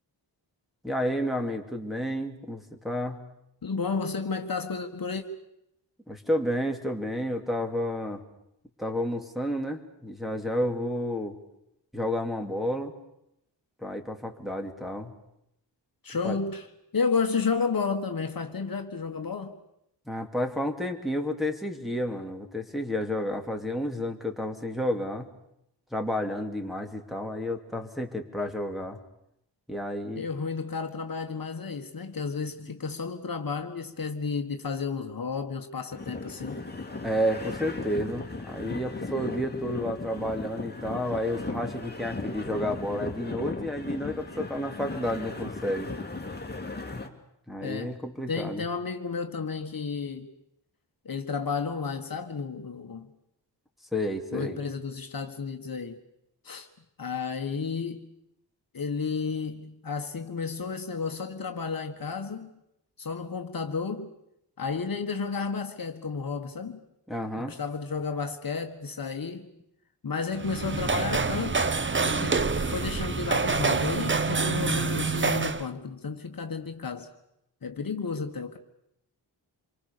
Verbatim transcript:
E aí, meu amigo, tudo bem? Como você tá? Tudo bom? Você, como é que tá as coisas por aí? Eu estou bem, estou bem. Eu tava, tava almoçando, né? E já já eu vou jogar uma bola pra ir pra faculdade e tal. Vai. Show. E eu gosto de jogar bola também. Faz tempo já que tu joga bola? Rapaz, faz um tempinho eu vou ter esses dias, mano. Eu vou ter esses dias a jogar. Fazia uns anos que eu tava sem jogar, trabalhando demais e tal. Aí eu tava sem tempo pra jogar. E E aí, o ruim do cara trabalhar demais é isso, né? Que às vezes fica só no trabalho e esquece de, de fazer uns hobbies, uns passatempos assim. é, com certeza. Aí a pessoa o dia todo lá trabalhando e tal. Aí os rachas que tem aqui de jogar bola é de noite, e aí de noite a pessoa tá na faculdade, não consegue. Aí é É, tem, tem um complicado. amigo meu também que ele trabalha online, sabe? No, no- Sei, numa sei. empresa dos Estados Unidos aí. Aí ele assim começou esse negócio só de trabalhar em casa, só no computador. Aí ele ainda jogava basquete como hobby, sabe? Aham. Gostava de jogar basquete, de sair. Mas aí começou a trabalhar tanto que foi deixando de lado o hobby. Aí acabou desenvolvendo vício de vez em quando, de tanto ficar dentro de casa. É perigoso até, o cara.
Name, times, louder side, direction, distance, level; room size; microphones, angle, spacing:
voice 1, 0.8-3.2 6.1-8.2 8.8-11.4 11.9-12.9 13.8-15.1 16.2-16.4 20.1-25.3 25.9-29.0 29.7-30.2 32.7-32.8 37.0-45.9 47.5-48.6 53.9-54.6 67.1-67.5, equal, ahead, 2.8 m, -31 dB
voice 2, 3.6-5.2 16.0-16.7 16.9-19.6 30.2-36.6 47.6-48.0 48.3-50.3 51.1-53.1 54.3-56.0 56.4-56.7 57.0-58.1 58.7-62.5 63.0-64.1 64.6-66.8 67.4-69.5 70.0-71.7 71.9-77.1 77.6-78.6, left 5 dB, 50° left, 1.7 m, -32 dB
sound 1, 35.9-47.1, left 3 dB, 20° left, 2.8 m, -37 dB
sound 2, 70.3-75.7, right 4 dB, 25° right, 1.0 m, -27 dB
27.0 x 24.0 x 6.9 m
wide cardioid pair, 100°, 43 cm